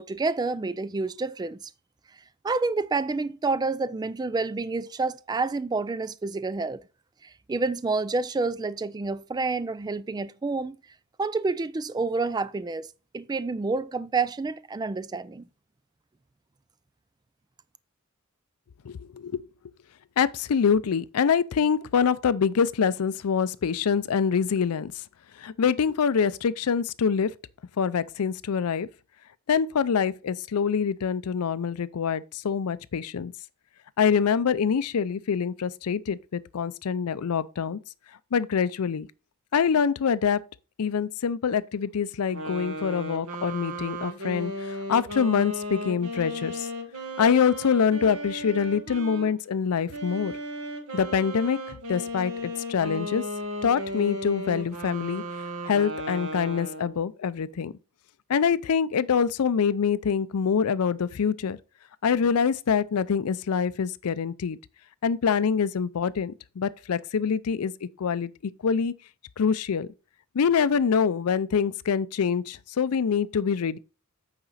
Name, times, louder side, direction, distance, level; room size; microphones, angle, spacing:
voice 1, 0.0-1.7 2.4-6.8 7.2-10.8 11.2-12.9 13.1-15.5, right 3 dB, 20° right, 0.3 m, -28 dB
voice 2, 18.8-19.4 20.2-25.0 25.4-27.3 27.8-28.9 29.5-33.3 34.0-37.8 38.3-39.1 39.5-40.4 40.8-46.7 47.2-50.3 50.9-53.2 53.6-55.2 55.7-57.7 58.3-61.6 62.0-64.6 65.0-68.9 69.4-69.9 70.3-73.8, left 6 dB, 85° left, 0.5 m, -25 dB
sound 1, 42.3-49.3 49.9-57.1, equal, 85° right, 1.8 m, -35 dB
8.6 x 4.9 x 4.1 m
head